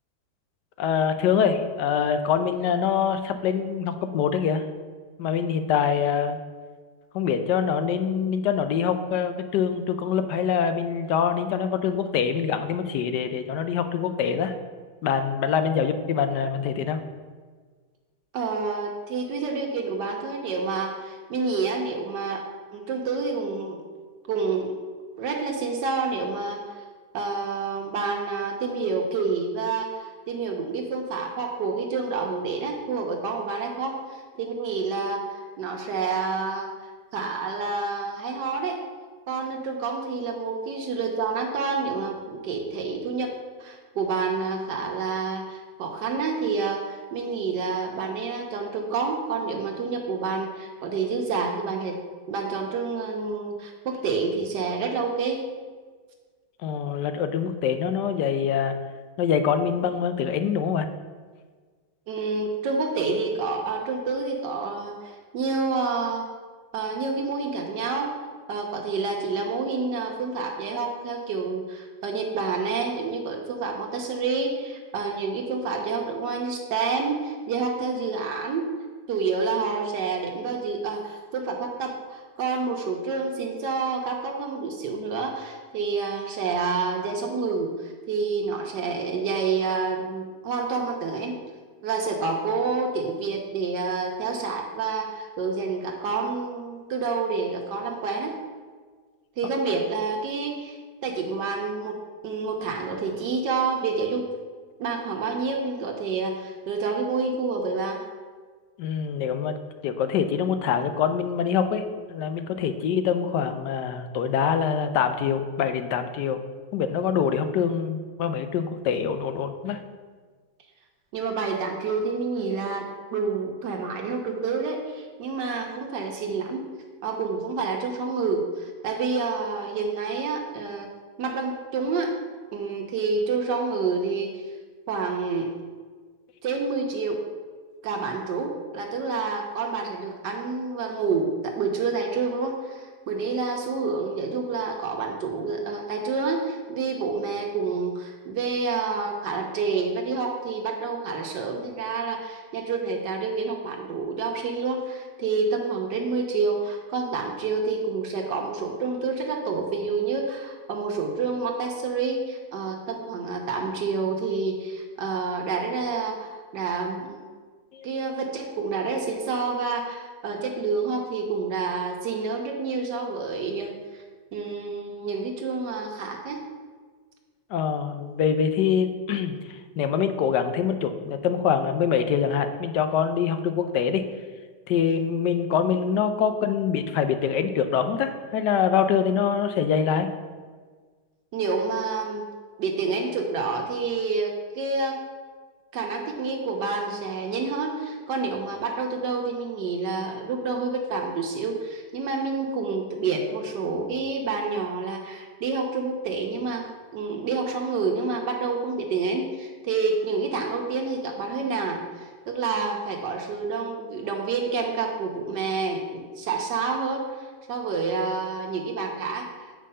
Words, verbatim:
À, Thương ơi, à, con mình à, nó sắp lên học cấp một rồi kìa. Mà mình hiện tại à, không biết cho nó nên nên cho nó đi học à, cái trường trường công lập hay là mình cho nên cho nó vào trường quốc tế, mình gắng thêm một chỉ để để cho nó đi học trường quốc tế đó. Bạn bạn làm bên giáo dục thì bạn à, bạn thấy thế nào? Ờ, thì tùy theo điều kiện của bạn thôi. Nếu mà mình nghĩ á, nếu mà trường tư thì cũng cũng rất là xịn sò. Nếu mà ờ, bạn à, tìm hiểu kỹ và tìm hiểu đúng cái phương pháp học của cái trường đó hướng đến á, phù hợp với con của bạn hay không, thì mình nghĩ là nó sẽ à, khá là hay ho đấy. Còn trường công thì là một cái sự lựa chọn an toàn. Nếu mà cái thấy thu nhập của bạn à, khá là khó khăn á, thì à, mình nghĩ là bạn nên chọn trường công. Còn nếu mà thu nhập của bạn có thể dư giả thì bạn sẽ bạn chọn trường ờ, quốc tế thì sẽ rất là ok. Ờ, là ở trường quốc tế nó nó dạy à, nó dạy con mình bằng bằng tiếng Anh đúng không bạn? Ừm, trường quốc tế thì có à, trường tư thì có nhiều ờ, ờ, nhiều cái mô hình khác nhau. Ờ, có thể là chỉ là mô hình ờ, phương pháp dạy học theo kiểu ở Nhật Bản này, giống như có phương pháp Montessori. Ờ, những cái phương pháp dạy học nước ngoài như STEM, dạy học theo dự án. Chủ yếu là họ sẽ đến vào dự ờ, phương pháp học tập. Còn một số trường xin cho cao cấp hơn một chút xíu nữa thì ờ, sẽ ờ, dạy song ngữ, thì nó sẽ dạy ờ, hoàn toàn bằng tiếng Anh, và sẽ có cô tiếng Việt để ờ, theo sát và hướng dẫn các con từ đầu để các con làm quen á. Thì không biết là cái tài chính của bạn một một tháng có thể chi cho việc giáo dục bạn khoảng bao nhiêu, mình có thể ờ, lựa chọn cái mô hình phù hợp với bạn. Ừ, nếu mà chỉ có thể chỉ trong một tháng cho con mình mà đi học ấy là mình có thể chi tầm khoảng à, tối đa là, là tám triệu, bảy đến tám triệu. Không biết nó có đủ để học trường và mấy trường quốc tế ổn ổn ổn không? Nhưng mà bảy tám triệu thì mình nghĩ là đủ thoải mái để học trường tư đấy, nhưng mà không phải là xịn lắm và cũng không phải là trường song ngữ. Tại vì ờ, hiện nay á, ờ, mặt bằng chung á, ừm, thì trường song ngữ thì khoảng trên mười triệu, cả bán trú, là tức là con bạn sẽ được ăn và ngủ tại buổi trưa tại trường luôn. Bữa đây là xu hướng giáo dục là có bán trú ờ, tại trường á, vì bố mẹ cũng về ờ, khá là trễ và đi học thì bắt đầu khá là sớm, thành ra là nhà trường sẽ tạo điều kiện học bán trú cho học sinh luôn. Thì tầm khoảng trên mười triệu. Còn tám triệu thì cũng sẽ có một số trường tư rất là tốt, ví dụ như ở một số trường Montessori, ờ, tầm khoảng ờ, tám triệu thì ờ, đã rất là đã cái vật chất cũng đã rất là xịn sò, và ờ, chất lượng học thì cũng đã xịn hơn rất nhiều so với ừm, những cái trường ờ, khác ấy. Ờ, về về thì nếu mà mình cố gắng thêm một chút là tầm khoảng là mười mấy triệu chẳng hạn, mình cho con đi học trường quốc tế đi, thì mình con mình nó có cần biết phải biết tiếng Anh trước đó không ta, hay là vào trường thì nó, nó sẽ dạy lại? Nếu mà biết tiếng Anh trước đó thì cái khả năng thích nghi của bạn sẽ nhanh hơn. Còn nếu mà bắt đầu từ đầu thì mình nghĩ là lúc đầu hơi vất vả một chút xíu. Nhưng mà mình cũng biết một số cái bạn nhỏ là đi học trường quốc tế nhưng mà ừ, đi học song ngữ nhưng mà bắt đầu không biết tiếng Anh, thì những cái tháng đầu tiên thì các bạn hơi nản, tức là phải có sự động động viên kèm cặp của bố mẹ sát sao hơn so với uh, những cái bạn khác.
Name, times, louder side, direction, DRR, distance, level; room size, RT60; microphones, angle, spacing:
voice 1, 0.8-4.6 5.2-6.4 7.1-14.5 15.0-17.0 56.6-58.7 59.2-60.9 108.8-109.6 109.8-111.8 112.1-116.4 116.7-119.8 167.7-167.9 177.5-184.0 184.7-190.1, left 7 dB, 90° left, 9 dB, 1.2 m, -24 dB
voice 2, 18.3-22.5 22.7-23.8 24.3-24.7 25.2-26.8 27.1-36.7 37.1-38.8 39.3-43.3 43.6-52.0 52.3-55.5 62.1-66.2 66.7-68.1 68.5-78.8 79.1-91.4 91.8-98.4 99.4-104.3 104.8-108.0 112.6-112.7 121.1-126.7 127.0-130.9 131.2-132.1 132.5-134.4 134.9-135.5 136.4-137.2 137.8-167.2 167.8-174.0 174.3-176.4 191.3-192.3 192.6-195.0 195.7-206.6 206.9-219.5, right 4 dB, 90° right, 1 dB, 1.4 m, -28 dB
7.3 x 4.6 x 5.5 m, 1.5 s
omnidirectional pair, 1.8 m